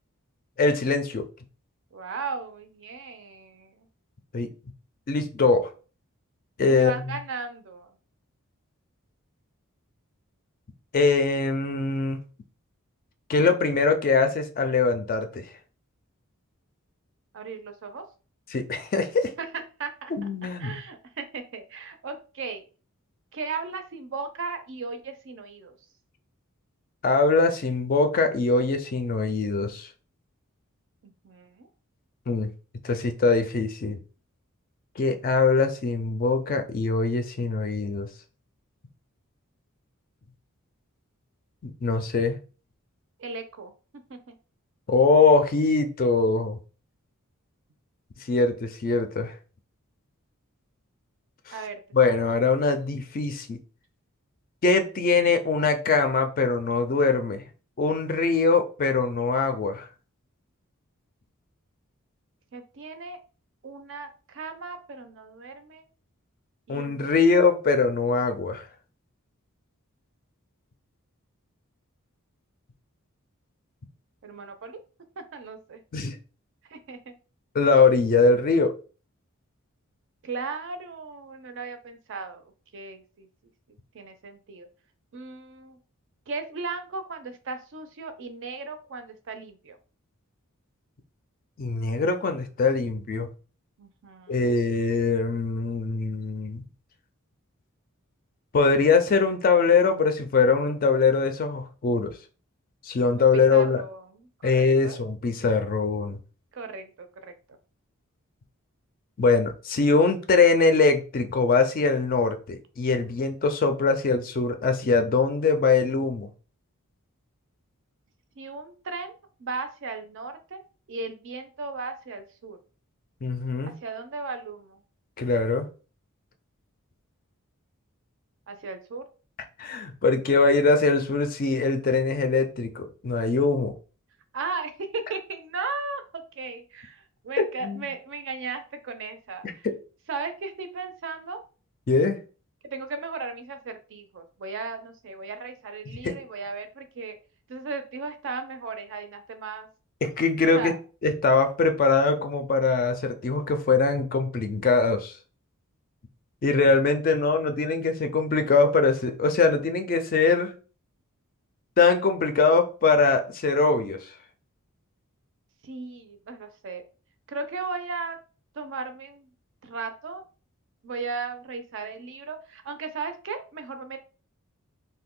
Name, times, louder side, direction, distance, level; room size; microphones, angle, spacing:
voice 1, 0.6-1.3 4.3-4.5 5.1-5.7 6.6-6.9 10.9-12.2 13.3-15.5 18.5-19.3 20.1-20.8 27.0-29.9 32.3-32.5 32.8-34.0 35.0-38.1 41.6-42.4 44.9-46.6 48.3-49.3 51.9-53.6 54.6-57.4 57.8-59.9 66.7-68.7 75.9-76.2 77.5-78.7 91.6-93.3 94.3-96.6 98.5-102.1 102.8-103.8 104.4-106.2 109.2-116.3 123.2-123.7 125.2-125.7 129.6-133.7 137.4-137.8 141.9-142.2 146.0-146.1 150.0-150.7 151.0-155.1 156.4-160.5 161.8-164.1, left 4 dB, 40° left, 0.4 m, -22 dB
voice 2, 1.9-3.9 6.7-7.9 17.3-18.0 19.4-20.1 20.6-22.6 23.3-25.7 31.0-31.7 43.2-43.7 44.1-44.4 51.5-51.8 62.5-63.2 63.6-65.8 66.7-67.5 74.2-74.8 75.2-75.8 76.7-77.2 80.2-83.3 83.9-84.7 85.1-85.8 86.3-89.8 93.8-94.5 103.2-105.0 106.5-107.3 118.4-120.6 120.9-122.6 123.6-124.8 128.5-129.0 134.3-139.7 140.1-141.4 142.6-147.2 147.5-149.7 150.5-150.7 158.4-158.5 165.6-166.8 167.3-168.2 168.5-169.3 169.6-170.2 170.8-174.0, right 4 dB, 60° right, 0.5 m, -36 dB
2.6 x 2.1 x 3.6 m
head